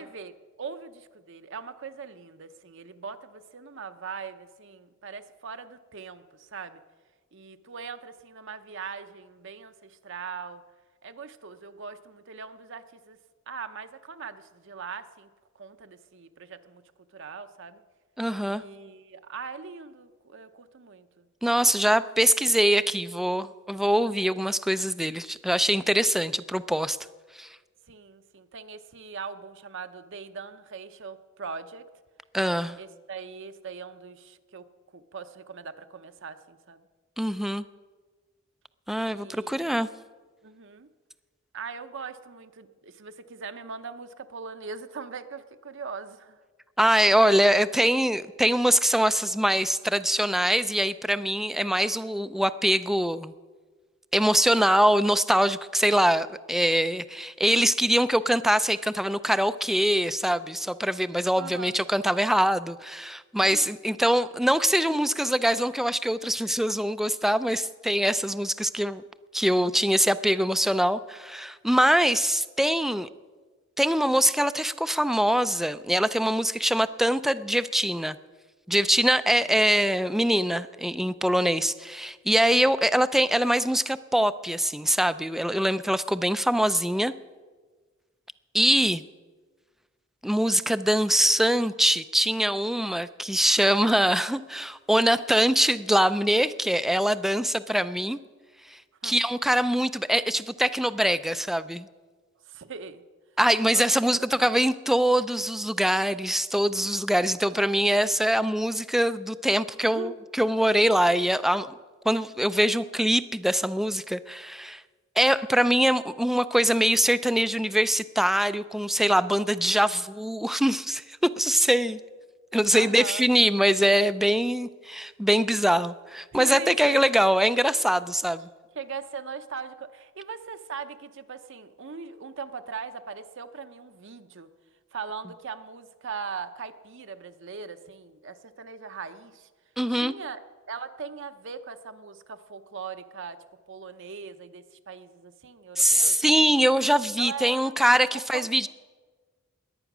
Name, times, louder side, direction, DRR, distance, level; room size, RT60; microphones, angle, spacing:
voice 1, 0.0-6.8 7.3-10.6 11.0-13.2 13.5-15.3 15.5-16.8 17.1-17.8 18.5-21.3 27.9-31.9 32.3-34.7 34.9-36.8 39.1-39.7 40.4-40.9 41.5-46.4 61.4-61.8 63.4-63.7 79.3-79.4 88.8-89.0 99.0-99.2 102.5-103.0 103.7-103.9 104.2-104.4 109.8-110.2 122.7-123.3 126.3-127.1 128.7-134.5 134.9-139.5 139.9-143.4 143.7-146.2 147.2-147.7 148.3-148.7, right 5 dB, 65° right, 9 dB, 0.8 m, -40 dB
voice 2, 18.2-18.6 21.4-27.0 27.4-27.5 32.3-32.7 37.2-37.6 38.9-39.9 46.8-53.3 54.1-69.0 69.3-73.1 73.8-78.2 78.7-87.1 88.5-89.0 90.2-98.2 99.0-101.9 103.4-111.8 112.1-114.8 115.2-122.0 122.5-128.5 139.8-140.1 145.8-148.7, equal, ahead, 13 dB, 0.4 m, -23 dB
21.0 x 9.0 x 6.0 m, 1.4 s
head